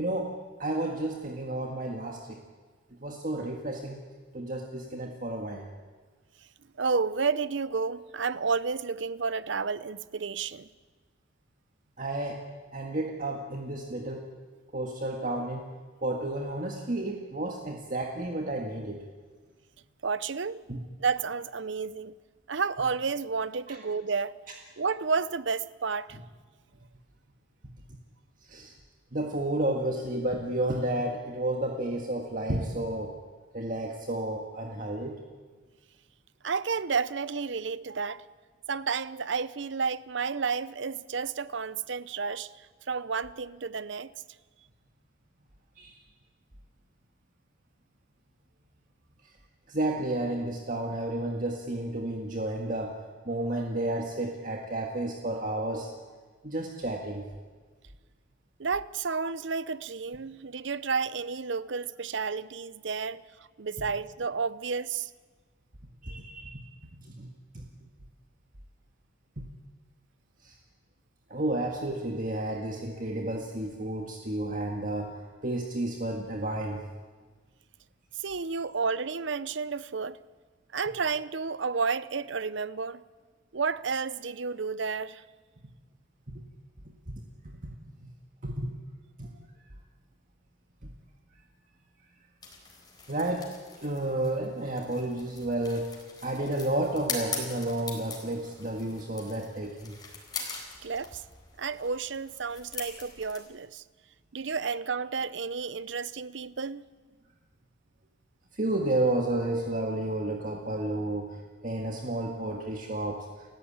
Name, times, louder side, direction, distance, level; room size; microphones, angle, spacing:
voice 1, 0.0-2.4 3.0-4.0 4.3-5.7 12.0-12.5 12.7-14.3 14.7-15.6 16.0-19.0 20.7-20.8 23.7-23.8 28.5-28.7 29.1-33.1 33.5-35.1 45.8-46.0 49.7-52.9 53.3-55.9 56.4-57.2 66.0-66.5 67.0-67.3 67.5-67.7 70.4-70.5 71.3-75.1 75.4-76.8 87.1-87.2 87.6-87.7 88.4-88.8 89.2-89.3 93.1-93.5 93.8-100.0 108.5-111.3 111.6-113.2, right 1 dB, 45° right, 1.8 m, -31 dB
voice 2, 6.8-10.7 20.0-20.6 21.0-22.1 22.5-24.4 24.8-26.2 36.4-38.2 38.7-42.5 42.9-44.1 58.6-63.2 63.6-65.1 78.2-80.2 80.7-83.0 83.5-85.2 100.8-101.2 101.6-103.8 104.3-106.8, right 5 dB, 70° right, 0.7 m, -31 dB
sound 1, 92.4-103.4, left 4 dB, 20° left, 4.3 m, -42 dB
30.0 x 14.5 x 8.8 m
head